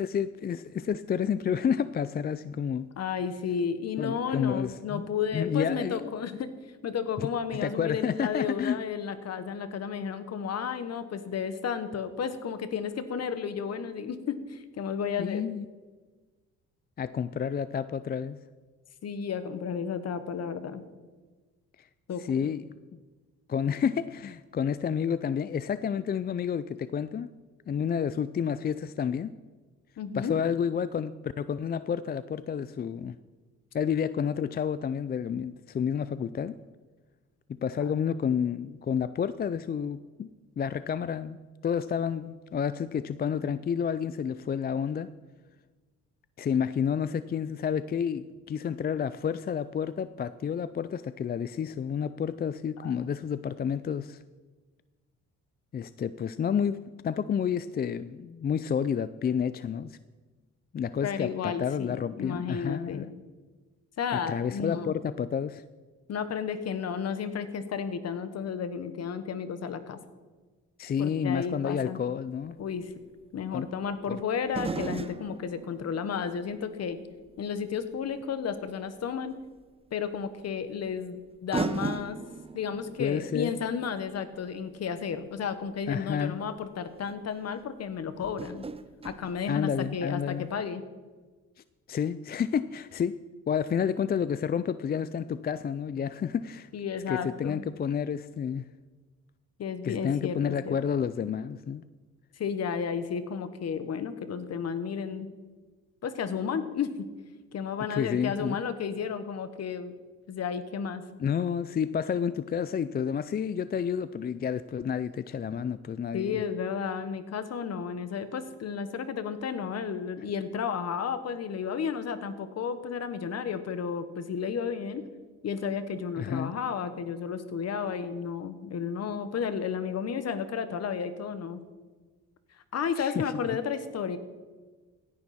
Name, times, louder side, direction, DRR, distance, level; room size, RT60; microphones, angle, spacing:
voice 1, 0.0-2.9 4.0-5.0 5.3-6.1 7.2-7.3 7.6-8.8 15.2-15.6 17.0-18.4 21.8-21.9 22.2-22.6 23.5-27.3 27.7-29.3 30.1-33.1 33.7-36.6 37.5-40.3 40.6-41.4 41.6-45.1 46.4-54.2 55.7-56.8 57.0-60.0 60.7-63.1 64.1-65.6 70.8-72.6 73.5-73.7 74.1-74.2 83.0-83.5 85.9-86.4 89.5-90.5 91.9-93.2 93.5-96.7 97.1-98.6 99.8-101.8 107.9-108.6 111.2-116.4 126.2-126.5 133.0-133.5, left 7 dB, 30° left, 15 dB, 0.4 m, -30 dB
voice 2, 3.0-6.5 6.8-15.4 19.0-20.8 22.1-22.5 30.0-30.3 52.8-52.9 61.0-63.1 64.0-65.0 66.1-70.0 71.0-72.0 72.6-72.9 73.3-77.0 77.4-79.4 79.9-82.2 82.5-88.7 89.0-90.8 96.7-97.6 99.6-100.8 102.4-105.3 106.0-107.1 107.5-109.9 110.3-111.0 116.1-125.0 125.4-131.6 132.7-134.2, left 6 dB, 55° left, 11 dB, 1.2 m, -32 dB
sound 1, 72.3-72.4 74.5-77.5 77.9-78.0 79.5-79.6 80.9-81.0 81.5-85.6 86.6-86.7 87.0-87.2 88.2-90.1 90.4-90.5, right 4 dB, 20° right, 0.7 m, -38 dB
16.5 x 10.5 x 4.3 m, 1.3 s
cardioid pair, 90°, 30 cm